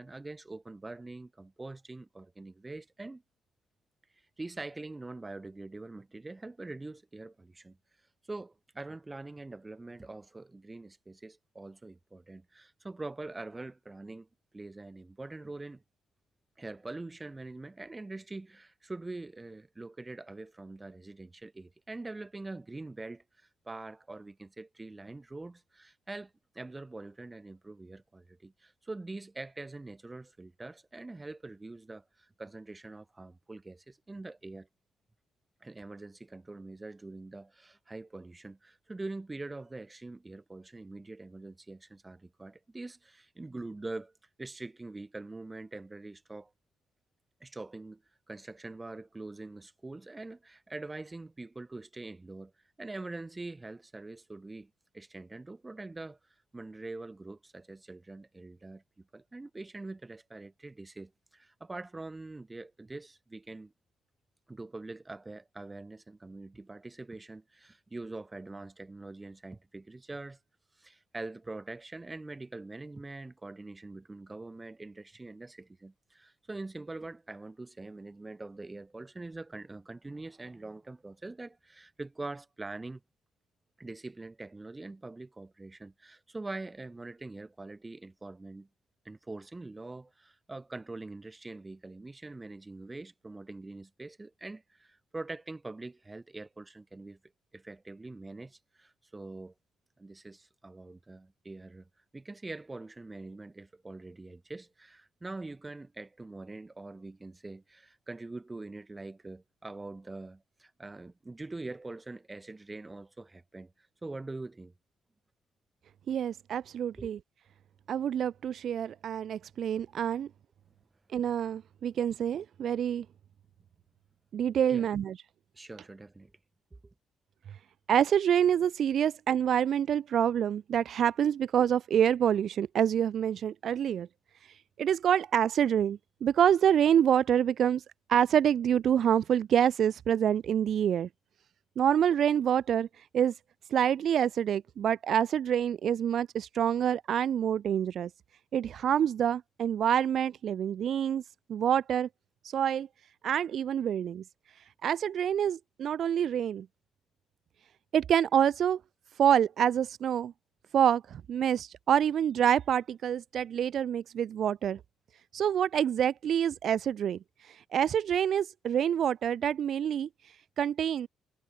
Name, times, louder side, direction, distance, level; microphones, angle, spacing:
voice 1, 0.0-3.2 4.4-7.8 8.3-14.3 14.5-15.8 16.6-23.2 23.7-34.7 35.6-44.1 44.4-46.5 47.4-48.0 48.3-52.5 52.8-56.2 56.5-63.7 64.5-70.4 70.8-83.0 83.8-88.7 89.1-97.2 97.5-99.5 100.0-113.7 114.0-114.7 117.0-117.1 124.7-124.9 125.6-126.3 126.7-126.9, right 2 dB, 20° right, 7.1 m, -44 dB
voice 2, 116.1-117.2 117.9-120.3 121.1-123.0 124.3-125.2 127.9-134.1 134.5-137.8 138.1-141.1 141.8-143.3 143.7-148.1 148.5-151.2 151.5-152.1 152.4-152.9 153.2-154.2 154.8-156.7 157.9-158.8 159.2-160.3 160.7-164.8 165.3-170.1 170.6-171.1, right 9 dB, 65° right, 0.5 m, -27 dB
cardioid pair, 90°, 0 cm